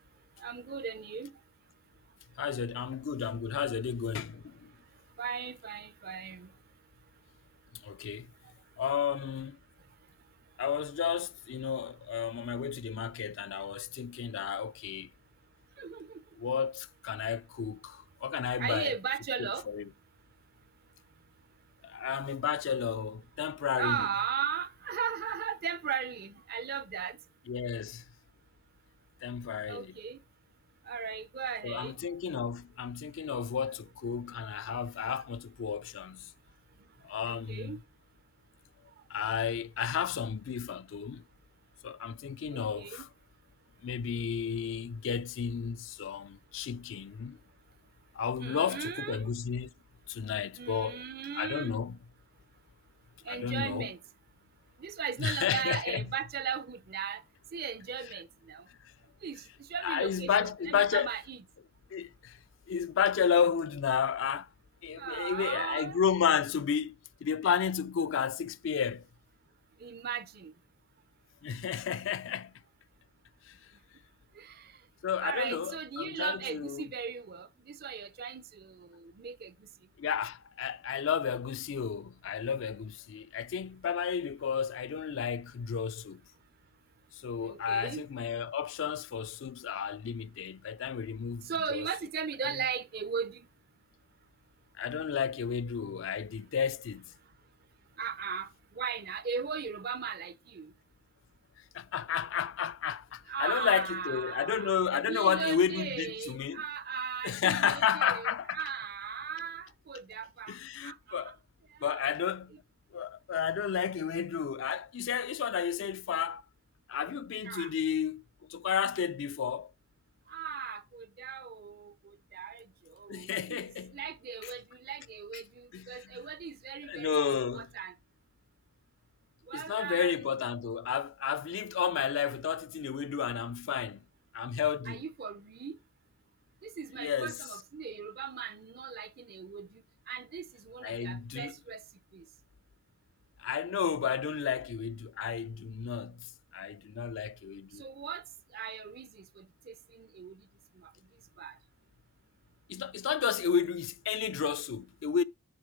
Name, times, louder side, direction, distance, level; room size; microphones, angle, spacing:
voice 1, 0.4-1.3 5.2-6.5 8.4-8.5 15.8-16.2 18.6-19.7 23.7-27.2 29.7-30.2 30.8-32.2 37.2-37.8 42.5-43.1 48.4-49.3 50.5-51.7 53.2-54.0 54.8-57.2 57.5-58.7 59.2-61.4 64.9-66.0 69.8-70.5 74.3-74.7 75.2-79.5 87.4-88.0 91.4-93.5 98.0-100.7 103.3-104.8 105.1-111.3 111.7-112.0 117.4-117.7 120.3-127.9 129.5-130.2 134.9-135.7 136.6-141.8 142.1-142.3 147.8-148.2 148.5-150.5 150.8-150.9 151.4-151.6, right 7 dB, 50° right, 0.5 m, -38 dB
voice 2, 2.4-4.7 7.7-8.3 8.8-9.6 10.6-15.1 16.4-18.9 19.4-19.8 21.8-24.1 27.5-28.1 29.2-29.9 31.6-36.3 37.0-37.8 39.1-41.2 41.8-43.1 43.8-47.4 48.2-49.7 50.1-51.0 51.4-52.0 53.3-53.9 55.2-56.1 59.8-61.1 61.9-62.4 62.7-64.5 64.8-67.0 67.2-69.1 71.4-72.5 73.5-73.6 75.0-76.9 80.0-86.2 87.1-91.9 92.4-92.6 94.8-97.1 101.7-106.6 107.2-108.6 110.5-111.4 111.8-112.6 112.9-116.4 116.9-118.2 118.5-119.7 123.1-124.0 124.4-124.5 125.7-126.2 126.8-127.7 129.5-134.0 134.3-135.0 137.0-137.4 140.8-141.5 143.4-147.8 152.7-155.2, left 7 dB, 70° left, 0.4 m, -32 dB
6.7 x 3.7 x 5.0 m
head